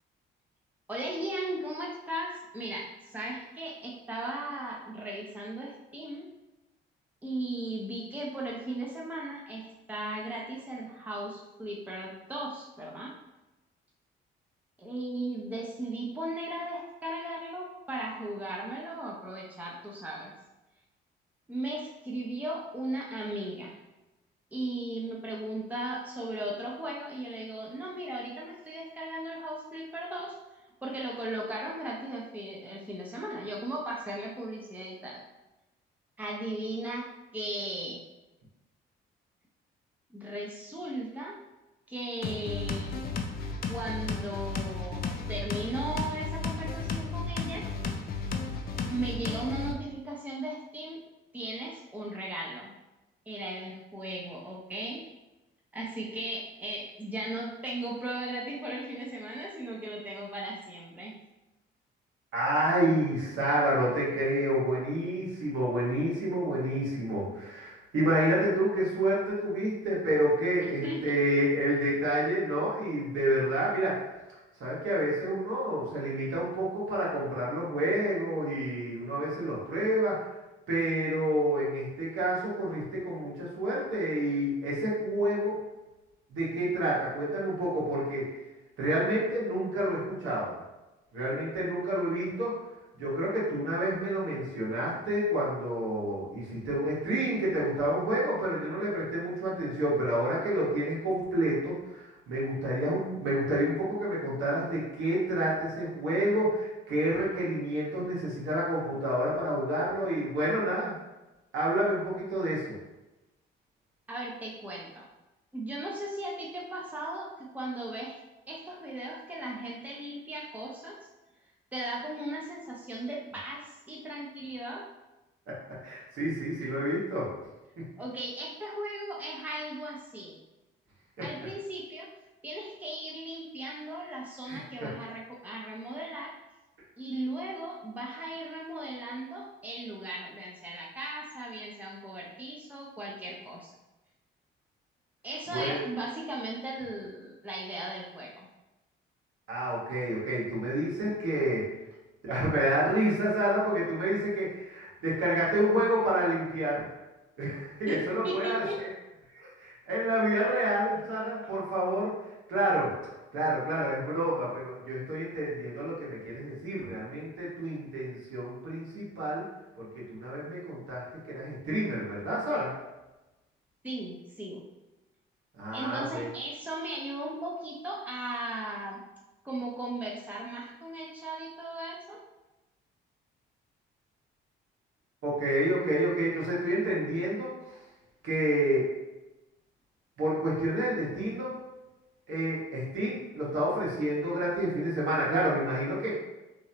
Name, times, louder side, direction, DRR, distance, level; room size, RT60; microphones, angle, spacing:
voice 1, 0.9-6.3 7.2-13.1 14.8-20.3 21.5-23.8 24.5-30.4 30.8-35.2 36.2-37.1 37.3-38.0 40.1-41.4 41.9-43.0 43.7-47.7 48.9-51.0 51.3-52.7 53.3-55.0 55.7-61.2 70.6-71.0 114.1-115.1 115.5-118.2 118.5-121.1 121.7-124.9 128.0-130.4 131.2-132.1 132.4-136.4 137.0-143.7 145.2-148.5 157.8-158.0 158.2-158.8 173.8-174.6 175.7-179.0 179.4-182.2, right 1 dB, 10° right, -3 dB, 0.7 m, -37 dB
sound 1, 42.2-49.7, left 4 dB, 50° left, 0.4 m, -34 dB
voice 2, 62.3-74.0 74.6-80.2 80.7-85.6 86.3-88.2 88.8-90.5 91.1-92.5 93.0-110.9 111.5-112.7 125.5-125.6 125.8-127.3 127.8-127.9 131.2-131.3 134.4-134.9 145.5-145.8 149.5-151.7 152.2-156.8 157.4-158.9 159.3-162.1 162.5-162.9 163.3-169.4 169.7-172.7 175.6-176.3 185.2-187.8 188.2-188.8 190.2-191.5 192.3-196.1, right 1 dB, 80° right, -6 dB, 1.4 m, -29 dB
3.0 x 2.7 x 2.8 m, 1.0 s
cardioid pair, 90°, 20 cm